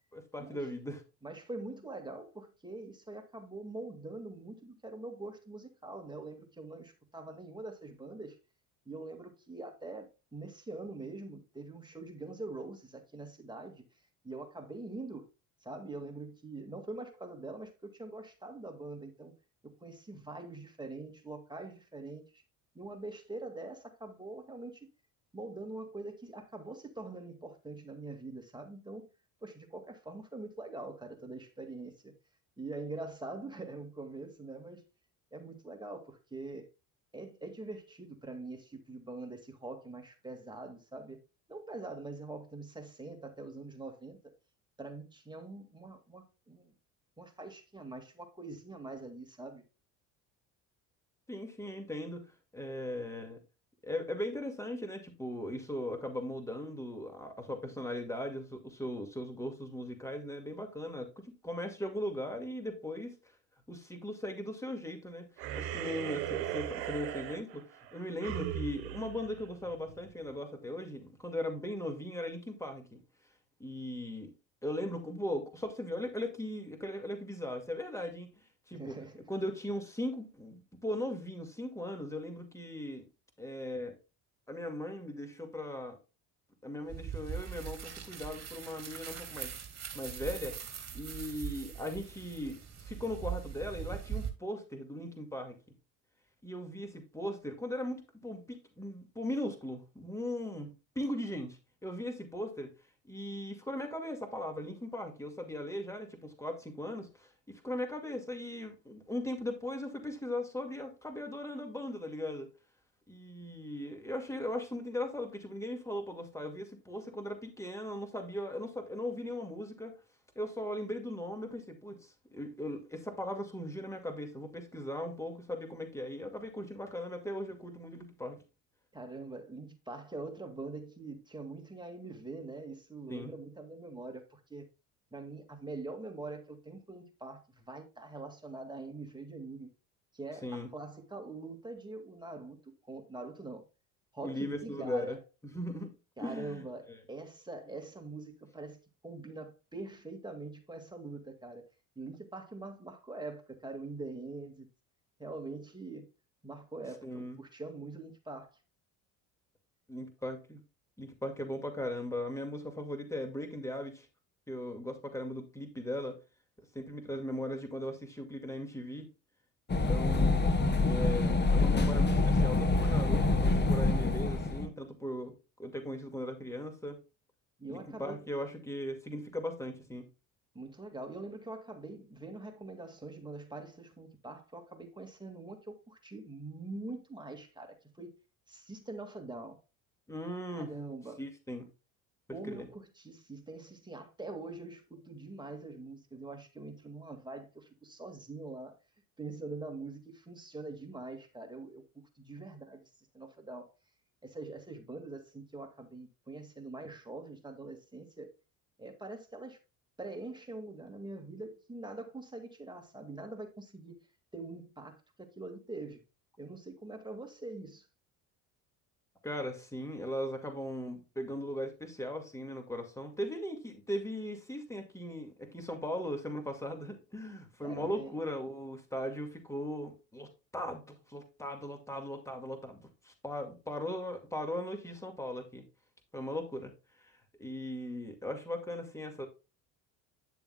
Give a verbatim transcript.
Faz parte da Mas, vida. mas foi muito legal porque isso aí acabou moldando muito do que era o meu gosto musical, né? Eu lembro que eu não escutava nenhuma dessas bandas e eu lembro que até nesse ano mesmo teve um show de Guns N' Roses aqui na cidade e eu acabei indo, sabe? Eu lembro que não foi mais por causa dela, mas porque eu tinha gostado da banda, então eu conheci vibes diferentes, locais diferentes e uma besteira dessa acabou realmente moldando uma coisa que acabou se tornando importante na minha vida, sabe? Então poxa, de qualquer forma foi muito legal, cara, toda a experiência. E é engraçado, é o começo, né? Mas é muito legal, porque é, é divertido pra mim esse tipo de banda, esse rock mais pesado, sabe? Não pesado, mas é rock dos anos sessenta até os anos noventa. Pra mim tinha um- uma, uma, um- uma faísquinha a mais, tinha uma coisinha a mais ali, sabe? Sim, sim, eu entendo. É, é, é bem interessante, né? Tipo, isso acaba moldando a, a sua personalidade, os, seu- os seus, os seus gostos musicais, né? Bem bacana. Tipo, começa de algum lugar e depois o ciclo segue do seu jeito, né? Acho que nem você você deu esse exemplo. Eu me lembro que uma banda que eu gostava bastante, eu ainda gosto até hoje, quando eu era bem novinho, era Linkin Park. E eu lembro, pô, só pra você ver, olha, olha que, olha, olha que bizarro, isso é verdade, hein? Tipo, quando eu tinha uns cinco, pô, novinho, cinco anos, eu lembro que é, a minha mãe me deixou pra. A minha mãe deixou eu e meu irmão pra ser cuidados por uma menina um pouco mais, mais velha. E a gente ficou no quarto dela e lá tinha um pôster do Linkin Park. E eu vi esse pôster quando era muito, pô, pic- pô, minúsculo, um pingo de gente. Eu vi esse pôster e ficou na minha cabeça a palavra Linkin Park. Eu sabia ler já, né, tipo uns quatro cinco anos, e ficou na minha cabeça. E um tempo depois eu fui pesquisar sobre e acabei adorando a banda, tá ligado? E eu achei, eu acho isso muito engraçado, porque tipo, ninguém me falou pra gostar. Eu vi esse pôster quando era pequeno, eu não sabia, eu não sabia, eu não ouvi nenhuma música. Eu só lembrei do nome, eu pensei, putz, eu- eu- essa palavra surgiu na minha cabeça, eu vou pesquisar um pouco e saber como é que é. E eu acabei curtindo pra caramba, até hoje eu curto muito Linkin Park. Caramba, Linkin Park é outra banda que tinha muito em A M V, né? Isso lembra Sim. muito a minha memória, porque pra mim a melhor memória que eu tenho com Linkin Park vai estar relacionada a A M V de anime, que é a Sim. clássica luta de o Naruto com Naruto não, O Rock Lee versus o Gaara. Gaara. Caramba, essa essa música parece que combina perfeitamente com essa luta, cara. E Linkin Park mar- marcou época, cara. O In The End realmente marcou época. Eu Sim. curtia muito Linkin Park. Link Park, Link Park é bom pra caramba. A minha música favorita é Breaking the Habit, que eu gosto pra caramba do clipe dela. Sempre me traz memórias de quando eu assisti o clipe na M T V. Então, é, é uma memória muito especial, tanto por Naruto quanto por A M Vs, assim, tanto por eu ter conhecido quando era criança. E eu Link acabei Park eu acho que significa bastante, assim. muito legal. E eu lembro que eu acabei vendo recomendações de bandas parecidas com Linkin Park, eu acabei conhecendo uma que eu curti muito mais, cara, que foi System of a Down. Hum, Caramba, System, pode como eu crer. curti System, System até hoje eu escuto demais as músicas. Eu acho que eu entro numa vibe que eu fico sozinho lá, pensando na música e funciona demais, cara. Eu, eu curto de verdade System of a Down. Essas, essas bandas assim que eu acabei conhecendo mais jovens na adolescência, é, parece que elas preenchem um lugar na minha vida que nada consegue tirar, sabe? Nada vai conseguir ter o impacto que aquilo ali teve. Eu não sei como é pra você isso. Cara, sim, elas acabam pegando um lugar especial, assim, né, no coração. Teve Link, teve System aqui, em- aqui em São Paulo semana passada. Foi uma Sério, loucura. O estádio ficou lotado, lotado, lotado, lotado, lotado. Pa- Parou, parou a noite de São Paulo aqui. Foi uma loucura. E eu acho bacana, assim, essa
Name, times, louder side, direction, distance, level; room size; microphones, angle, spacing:
voice 1, 0.1-1.0 51.3-53.4 53.8-63.1 63.7-73.0 73.6-74.3 74.6-79.0 79.3-83.0 83.4-84.0 84.5-86.0 86.6-89.5 89.9-90.6 90.9-95.6 96.4-102.7 103.1-112.5 113.1-119.9 120.4-128.4 133.1-133.3 140.4-140.7 144.2-145.2 145.5-145.9 146.2-147.0 157.0-157.4 159.9-160.6 161.0-164.1 164.5-166.2 166.7-169.1 169.7-170.4 170.8-175.3 175.6-177.0 177.7-180.1 190.1-190.7 191.2-191.7 192.4-192.7 219.2-235.6 236.1-239.3, left 1 dB, 5° left, 2.3 m, -38 dB
voice 2, 1.2-8.4 8.9-13.8 14.2-15.3 15.6-19.3 19.6-22.4 22.7-24.9 25.3-29.1 29.4-32.1 32.6-34.8 35.3-36.6 37.1-41.2 41.5-44.2 44.8-46.7 47.2-49.6 78.7-79.2 128.9-134.7 135.1-139.7 140.1-142.6 142.9-143.6 144.1-145.2 146.2-151.6 152.0-154.7 155.2-156.1 156.4-158.5 174.3-174.5 177.6-178.3 180.5-188.1 188.5-189.6 190.5-191.2 192.3-198.7 199.2-201.8 202.2-202.9 203.1-203.7 204.2-208.3 208.8-209.6 210.0-214.0 214.3-216.0 216.4-217.8 227.6-228.2, right 2 dB, 10° right, 2.2 m, -44 dB
sound 1, 65.4-70.1, right 11 dB, 75° right, 1.1 m, -38 dB
sound 2, 86.9-94.3, right 8 dB, 40° right, 2.4 m, -41 dB
sound 3, 169.7-174.7, left 3 dB, 25° left, 1.1 m, -26 dB
10.5 x 6.9 x 2.4 m
supercardioid pair, 75°, 41 cm